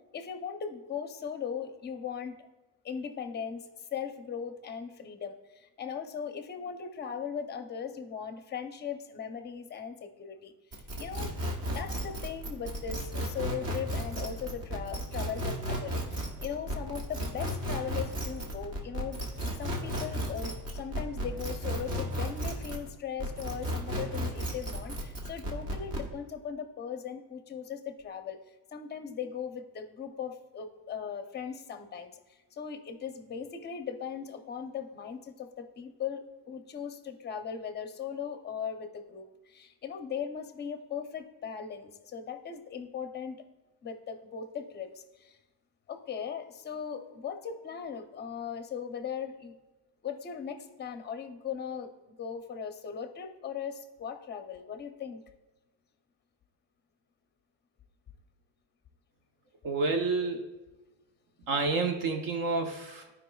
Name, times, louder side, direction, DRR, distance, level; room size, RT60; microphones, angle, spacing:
voice 1, 0.1-2.4 2.8-11.4 11.7-19.2 19.6-28.4 28.7-32.2 32.5-43.4 43.8-45.4 45.9-49.6 50.0-55.2, left 7 dB, 25° left, 7 dB, 0.6 m, -38 dB
sound 1, 10.7-22.9 23.2-26.1, equal, 35° right, 1.2 m, -34 dB
voice 2, 59.6-60.5 61.5-63.1, right 3 dB, 50° right, 4 dB, 0.8 m, -29 dB
14.5 x 5.1 x 2.3 m, 1.1 s
cardioid pair, 145°, 42 cm